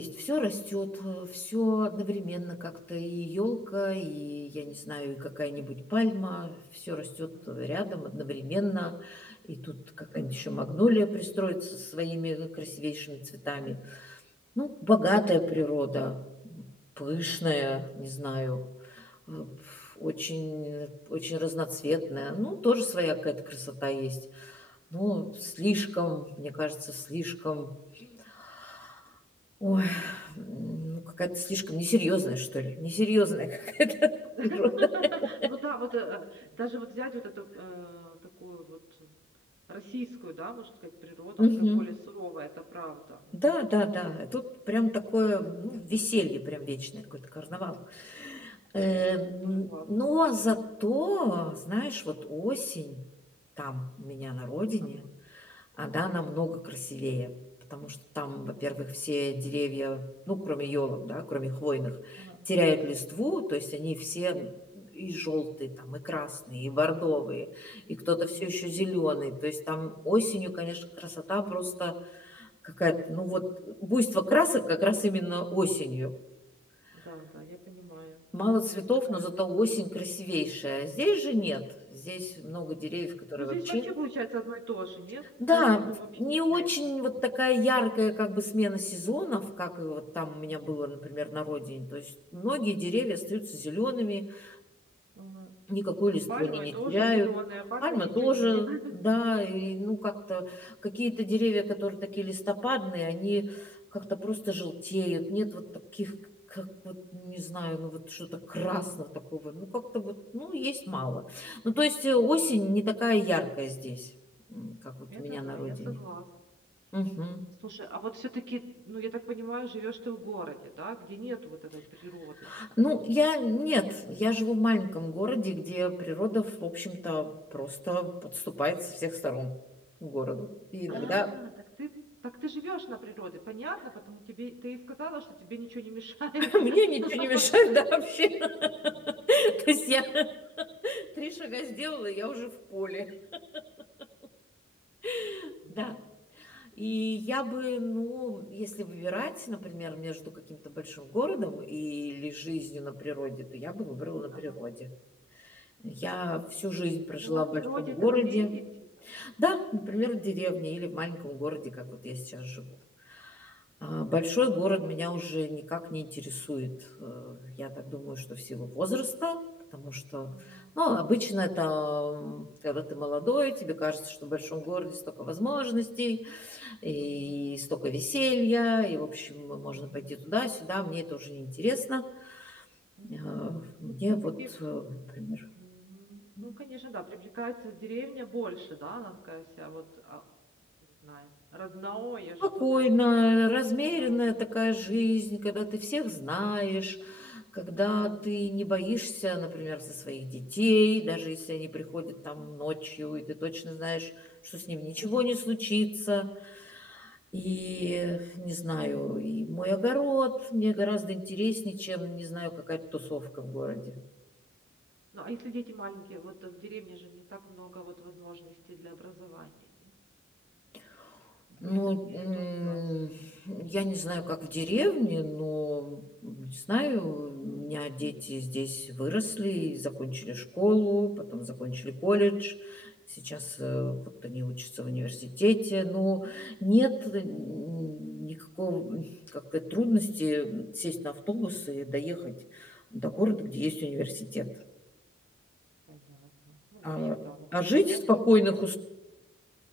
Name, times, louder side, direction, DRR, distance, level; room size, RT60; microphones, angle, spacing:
voice 1, 0.0-14.2 14.6-16.7 17.0-18.6 18.9-29.0 29.6-34.1 34.6-34.7 41.4-41.8 43.3-53.0 53.6-57.3 57.7-76.1 78.3-81.6 81.9-83.8 85.4-85.8 86.2-94.5 95.7-97.3 97.8-105.6 105.9-106.1 106.5-114.1 114.5-116.0 116.9-117.4 122.4-129.5 130.0-131.3 136.4-140.3 140.8-143.1 145.0-146.0 146.4-150.2 150.5-154.9 155.4-158.5 159.0-162.7 163.1-163.5 163.8-169.4 169.7-182.6 183.1-184.3 184.6-185.4 186.4-186.5 192.4-214.0 221.0-221.2 221.6-244.5 246.8-247.2 247.5-248.8, left 1 dB, 10° left, 1 dB, 1.2 m, -30 dB
voice 2, 10.1-10.4 17.0-17.7 25.0-25.6 34.4-39.1 39.7-41.5 41.7-43.4 49.0-50.1 54.8-55.1 58.7-58.9 62.2-62.5 68.4-68.5 76.9-78.2 78.6-78.8 79.1-79.4 79.7-79.8 83.4-85.3 85.5-86.7 90.5-90.7 95.1-95.6 96.3-98.8 112.3-112.5 115.1-116.2 117.6-122.5 130.9-131.5 131.8-131.9 132.2-137.4 145.6-146.0 154.3-154.6 157.2-158.7 164.5-164.9 170.3-170.7 177.0-177.5 179.7-180.2 183.0-183.4 183.8-184.5 185.5-190.2 191.0-192.5 192.8-192.9 193.2-193.3 193.9-194.2 198.0-198.3 205.0-205.3 215.1-219.9 221.5-221.7 222.0-222.9 245.9-247.6 247.9-248.2, right 2 dB, 60° right, 4 dB, 1.1 m, -40 dB
24.5 x 17.0 x 2.8 m, 1.0 s
head